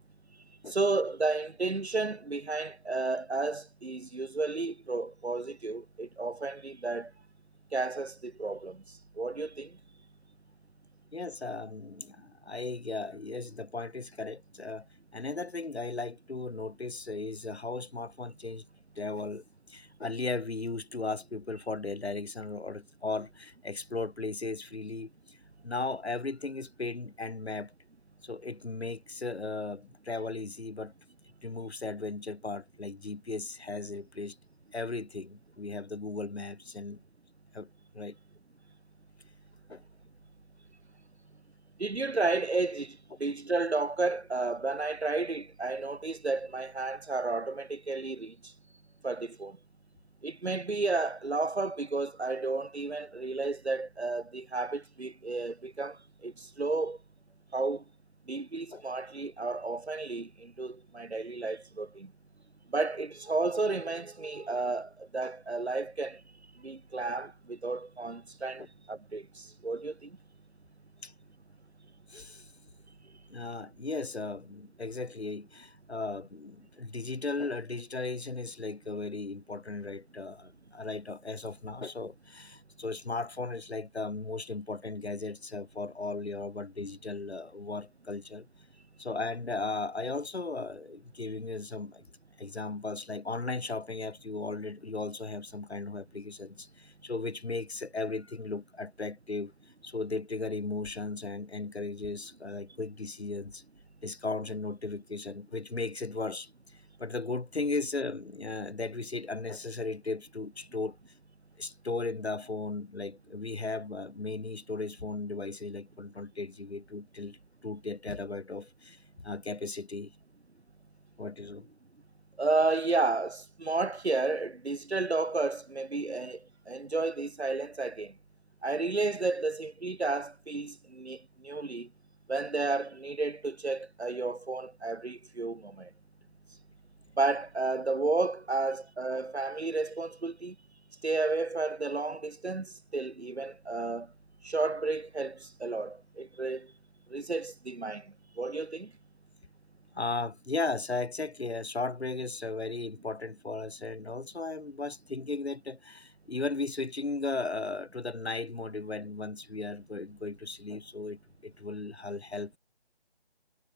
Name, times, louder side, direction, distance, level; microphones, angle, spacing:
voice 1, 0.3-7.1 7.7-9.7 41.8-48.6 49.0-49.6 50.2-57.0 57.5-57.8 58.3-62.1 62.7-66.2 66.6-70.1 122.4-128.1 128.6-131.9 132.3-135.9 136.5-136.6 137.2-140.5 140.9-144.1 144.4-146.7 147.1-148.9, right 3 dB, 80° right, 5.8 m, -32 dB
voice 2, 11.1-14.9 15.1-18.6 18.9-25.4 25.6-27.7 28.2-30.9 31.4-34.4 34.7-37.0 37.5-37.7 37.9-38.1 39.7-39.8 58.7-58.8 68.6-68.7 71.0-71.1 72.1-72.5 73.3-88.5 89.0-92.1 92.4-99.5 99.8-103.6 104.0-111.0 111.6-117.4 117.6-120.1 121.2-121.7 147.2-147.3 149.9-162.6, left 3 dB, 75° left, 5.0 m, -36 dB
figure-of-eight pair, 170°, 32 cm